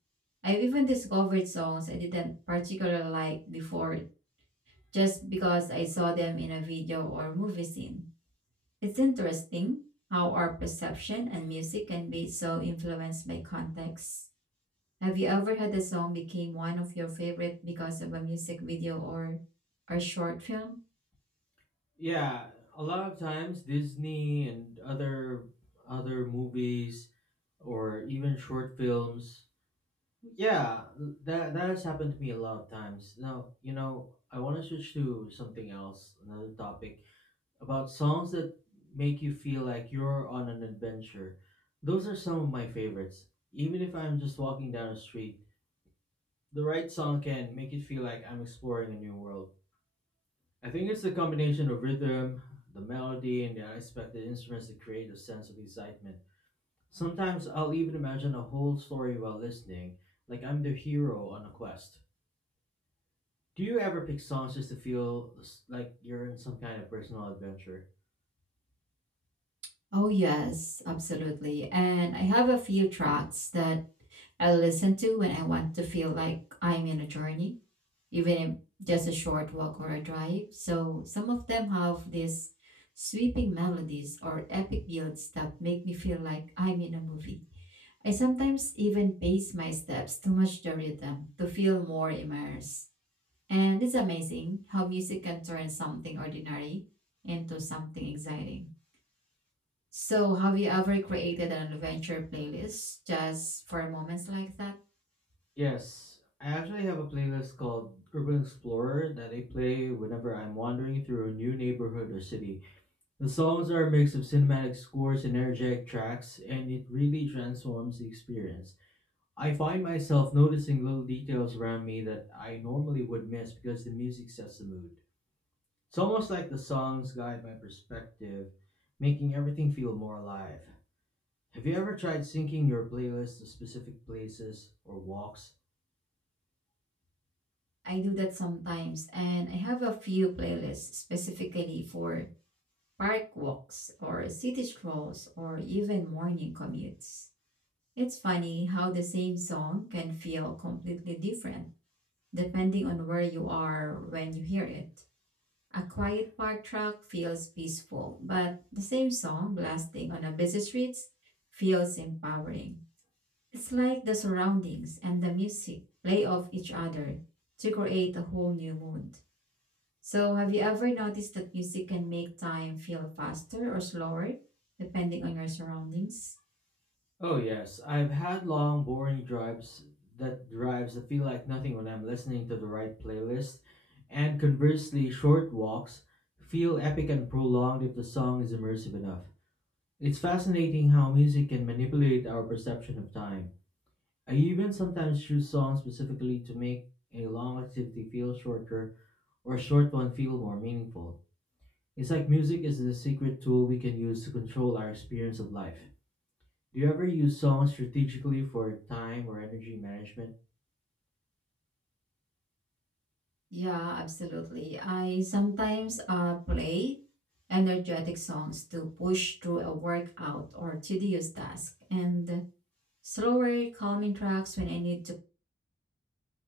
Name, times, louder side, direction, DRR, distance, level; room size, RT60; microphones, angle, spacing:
voice 1, 0.4-4.0 4.9-8.0 8.8-9.8 10.1-14.1 15.0-19.4 19.9-20.8 69.9-73.8 74.1-76.3 76.6-77.5 78.1-78.6 78.9-82.3 83.0-87.4 87.7-92.8 93.5-96.8 97.2-98.7 99.9-104.7 137.8-142.3 143.0-147.2 148.0-151.6 152.3-154.8 155.7-160.9 161.6-162.8 163.6-165.8 166.0-167.2 167.6-169.1 170.1-174.3 174.9-176.2 213.5-217.0 217.5-221.6 221.9-222.4 223.0-225.1, right 1 dB, 75° right, -4 dB, 2.0 m, -31 dB
voice 2, 22.0-25.4 25.8-27.0 27.6-29.4 30.2-34.0 34.3-35.9 36.2-36.9 37.6-38.5 38.9-41.3 41.8-43.1 43.5-45.3 46.5-49.4 50.6-52.4 52.7-56.1 56.9-59.9 60.3-61.9 63.6-67.8 105.6-106.1 106.4-112.5 113.2-118.6 119.4-124.9 125.9-128.4 129.0-130.6 131.5-133.8 134.1-135.5 177.2-179.8 180.1-183.5 184.1-186.0 186.5-189.2 190.0-193.5 194.3-196.8 197.1-198.9 199.4-201.1 202.0-205.9 206.7-210.3, left 1 dB, 10° left, -5 dB, 1.5 m, -32 dB
4.4 x 3.0 x 2.5 m, 0.31 s
head